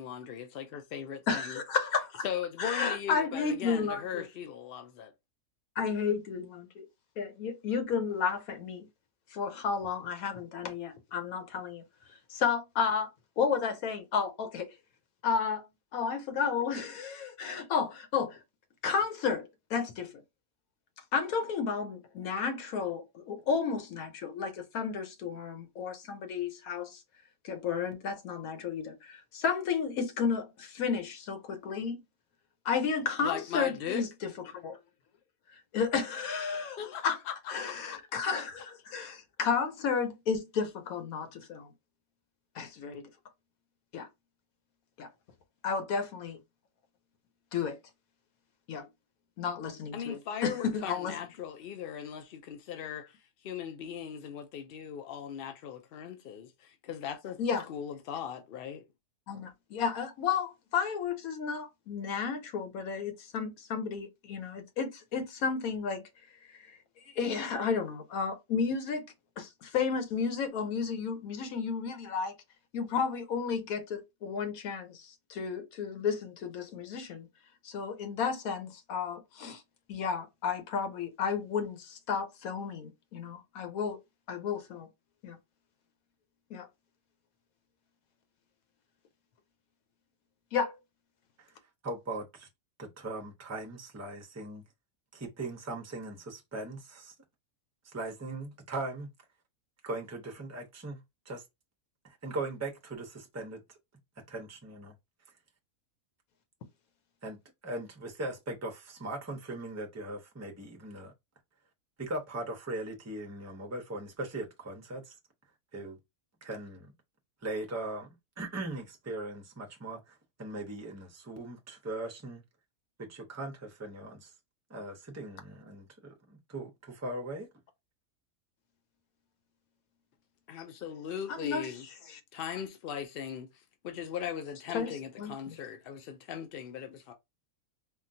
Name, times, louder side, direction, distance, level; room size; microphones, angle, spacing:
voice 1, 0.0-1.6 2.2-5.1 33.2-34.0 36.8-38.0 49.9-53.2 53.4-57.4 57.7-58.9 130.5-131.8 132.3-133.5 133.8-137.1, left 8 dB, 70° left, 0.5 m, -38 dB
voice 2, 1.3-2.2 2.6-4.2 5.8-6.9 7.2-8.9 9.3-11.8 12.3-13.1 13.4-14.7 15.2-15.7 15.9-18.4 18.8-20.2 21.1-27.0 27.4-32.0 32.6-34.8 35.7-36.8 37.0-37.1 37.5-41.7 42.6-43.1 43.9-44.1 45.0-45.1 45.6-46.4 47.5-47.8 48.7-48.9 49.4-51.1 57.4-57.7 59.3-66.0 66.7-66.8 67.1-69.0 69.4-72.3 72.7-77.3 77.6-79.6 79.9-84.0 84.3-84.9 85.2-85.4 86.5-86.7 90.5-90.7 131.3-131.7 132.1-132.2 134.7-134.9 135.2-135.6, left 6 dB, 85° left, 1.2 m, -32 dB
voice 3, 91.8-92.5 92.8-94.6 95.1-97.1 97.8-99.1 99.8-101.0 101.3-101.4 102.0-103.8 104.3-104.9 107.2-111.1 112.0-115.1 115.7-116.0 116.4-116.9 117.4-122.4 123.0-124.3 124.7-127.5, right 2 dB, 20° right, 0.4 m, -39 dB
3.7 x 2.3 x 2.6 m
omnidirectional pair, 1.5 m